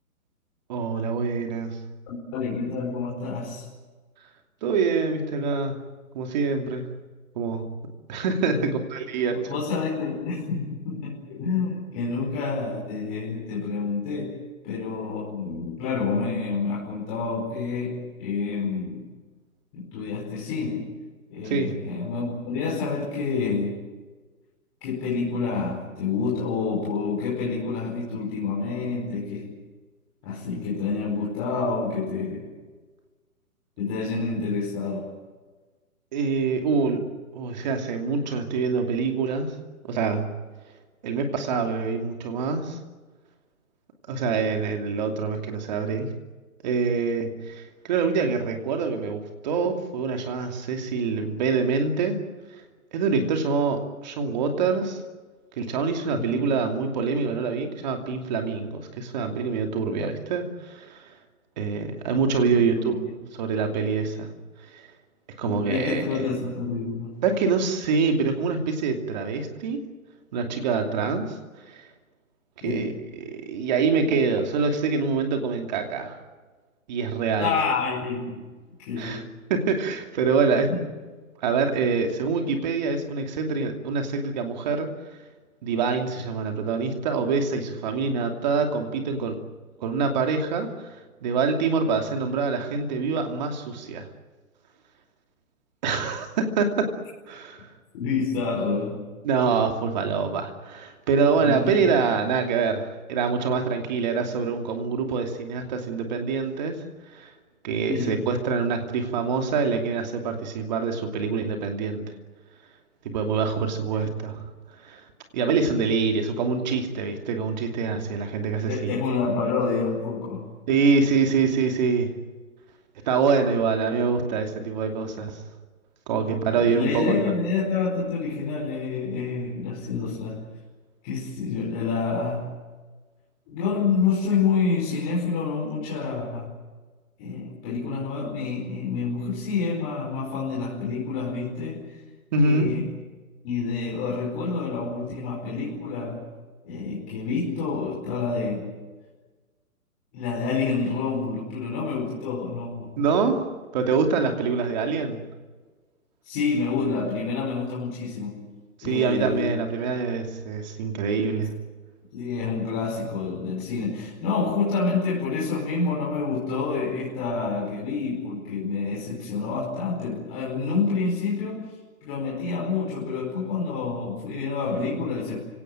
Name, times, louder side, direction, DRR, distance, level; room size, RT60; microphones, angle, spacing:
voice 1, 0.7-1.8 4.6-5.8 6.1-6.9 7.3-7.6 8.1-9.6 21.4-21.7 36.1-37.0 37.3-39.5 39.8-40.3 41.0-42.8 44.1-46.1 46.6-52.2 52.9-55.0 55.6-61.0 61.6-62.9 63.4-64.3 64.7-64.8 65.4-66.2 67.2-69.8 70.3-71.3 71.7-71.8 72.6-72.9 73.3-76.2 76.9-77.5 79.0-79.2 79.5-80.7 81.4-84.9 85.6-89.4 89.8-90.9 91.2-94.1 95.8-97.0 97.3-97.6 99.2-106.8 107.1-107.3 107.6-112.0 113.0-114.4 114.8-115.0 115.3-119.0 120.7-122.1 123.1-125.4 126.1-127.3 142.3-142.8 153.0-155.2 158.8-161.5, right 5 dB, 30° right, 4 dB, 2.8 m, -25 dB
voice 2, 2.1-3.6 8.5-8.7 9.3-14.4 14.6-19.1 19.7-20.9 21.3-23.8 24.8-29.5 30.2-32.5 33.8-35.1 56.1-56.4 62.4-63.1 65.4-67.2 72.6-73.0 77.4-78.4 78.8-79.3 80.7-80.8 97.9-99.0 101.4-101.8 107.9-108.2 118.7-120.5 126.2-130.4 131.0-132.6 133.5-136.5 137.2-142.0 142.4-142.8 143.4-146.2 146.6-148.7 150.1-152.9 156.2-158.4 158.8-159.6 162.1-171.7 172.0-175.4, left 4 dB, 25° left, -6 dB, 5.0 m, -28 dB
29.5 x 17.5 x 8.9 m, 1.3 s
hypercardioid pair, 165°, 44 cm